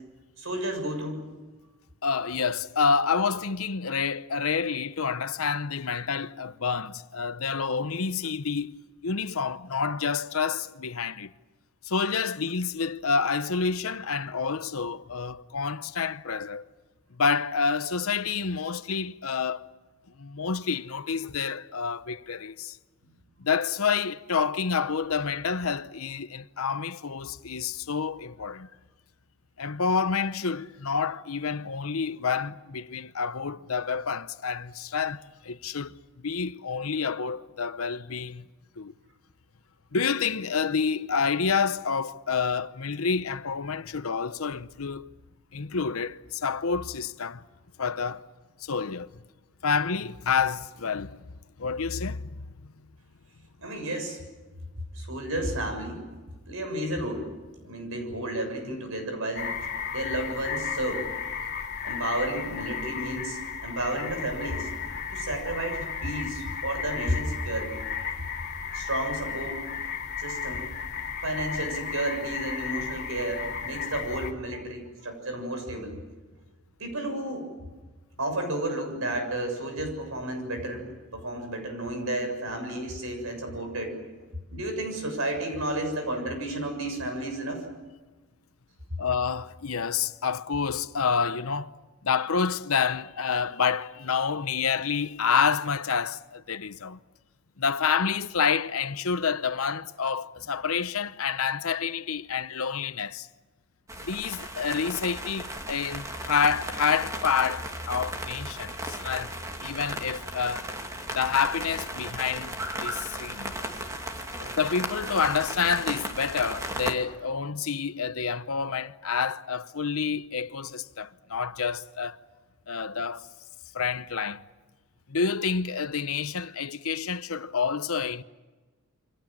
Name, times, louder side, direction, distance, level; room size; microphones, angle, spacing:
voice 1, 0.4-1.2 53.6-54.2 55.0-56.0 56.5-57.2 57.6-59.5 59.9-61.1 61.8-64.7 65.1-67.8 68.7-69.7 70.2-70.7 71.2-76.0 76.8-77.5 78.2-84.0 84.5-87.6, right 1 dB, 70° right, 7.1 m, -32 dB
voice 2, 2.0-11.3 11.8-16.6 17.1-19.7 20.2-22.8 23.4-28.7 29.6-38.5 38.8-38.9 39.9-45.1 45.5-47.4 47.8-48.3 48.6-49.1 49.6-51.3 51.6-52.3 89.0-91.8 92.0-97.0 97.6-103.3 104.0-109.3 109.6-110.7 111.1-114.1 114.4-122.2 122.7-123.3 123.7-124.4 125.1-128.2, left 5 dB, 75° left, 0.9 m, -28 dB
sound 1, 59.3-74.3, left 7 dB, 50° left, 2.9 m, -34 dB
sound 2, 103.9-116.9, right 1 dB, 15° right, 2.5 m, -36 dB
28.5 x 25.0 x 7.4 m
head